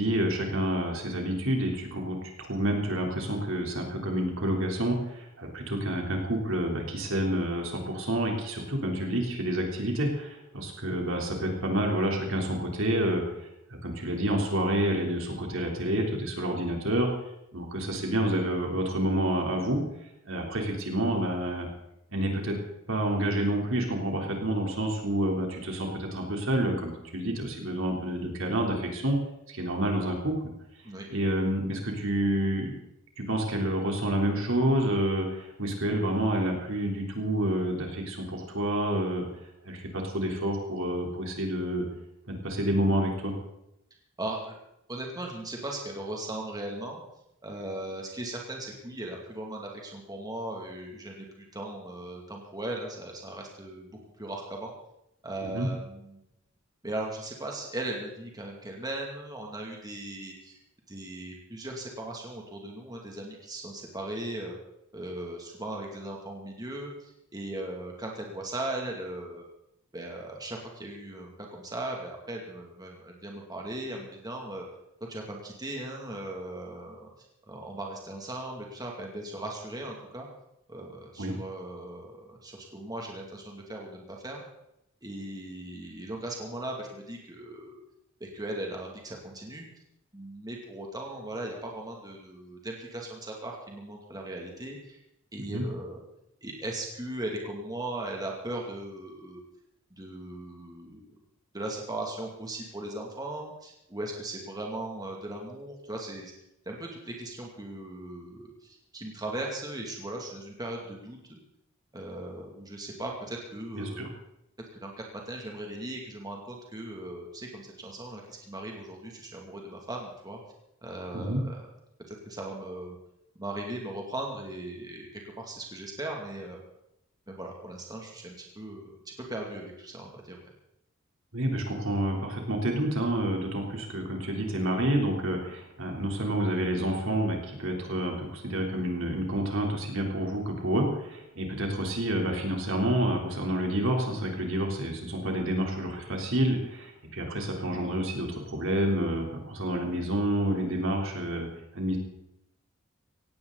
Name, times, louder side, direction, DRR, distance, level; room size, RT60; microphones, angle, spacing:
voice 1, 0.0-13.2 13.8-17.1 17.5-19.8 20.3-21.7 22.1-22.6 22.9-29.2 29.5-30.4 31.1-32.8 33.2-39.2 39.7-41.8 42.3-43.3 55.4-55.7 81.2-81.4 95.4-95.6 113.8-114.1 121.1-121.4 131.3-151.5 151.7-152.0, right 1 dB, 65° right, 1 dB, 3.7 m, -28 dB
voice 2, 44.2-44.5 44.9-47.0 47.4-54.7 55.2-56.2 56.8-60.6 60.9-64.5 64.9-69.5 69.9-74.7 75.1-77.1 77.5-80.3 80.7-84.4 85.0-87.8 88.2-89.7 90.1-95.0 95.3-96.0 96.4-99.4 99.9-101.1 101.5-106.3 106.7-111.4 111.9-114.0 114.8-114.9 115.3-120.4 120.8-121.7 122.1-123.0 123.4-126.6 127.3-130.5, right 1 dB, 20° right, 0 dB, 2.6 m, -38 dB
17.5 x 17.0 x 4.1 m, 0.82 s
head